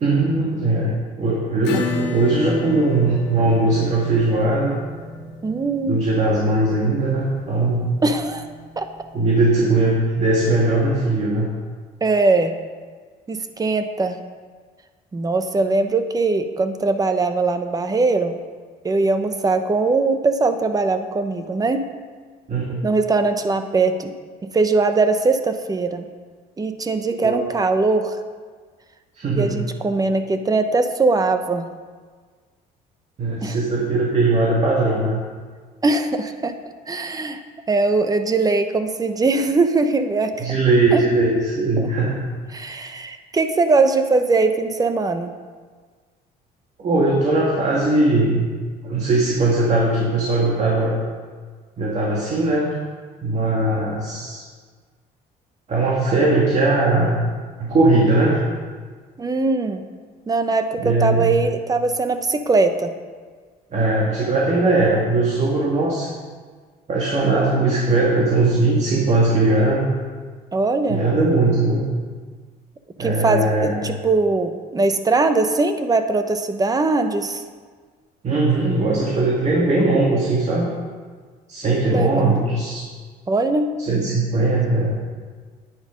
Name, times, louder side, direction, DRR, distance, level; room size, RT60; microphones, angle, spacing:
voice 1, 0.0-4.7 5.8-7.9 9.1-11.5 22.5-22.8 27.2-27.4 29.1-29.5 33.2-35.2 40.4-42.2 46.8-48.5 48.8-51.0 51.8-52.7 53.2-54.4 55.7-57.2 57.6-58.4 60.8-61.3 63.7-66.1 66.9-69.9 70.9-71.8 73.0-73.9 78.2-80.7 81.5-82.8 83.9-84.9, right 2 dB, 40° right, -3 dB, 2.1 m, -19 dB
Acoustic guitar / Strum, 1.6-8.9, left 2 dB, 85° left, 1.7 m, -32 dB
voice 2, 5.4-6.1 8.0-8.9 12.0-12.5 13.3-14.2 15.1-18.3 18.8-21.9 22.8-24.1 24.4-26.0 26.6-28.2 29.4-31.7 33.4-33.6 35.8-36.5 36.9-37.4 37.7-40.5 40.9-41.0 41.8-42.2 42.5-45.3 59.2-59.8 60.3-62.9 70.5-71.0 73.0-77.4 81.9-82.3 83.3-83.7, right 3 dB, 20° right, 8 dB, 0.9 m, -21 dB
9.9 x 9.0 x 5.2 m, 1.6 s
cardioid pair, 110°, 17 cm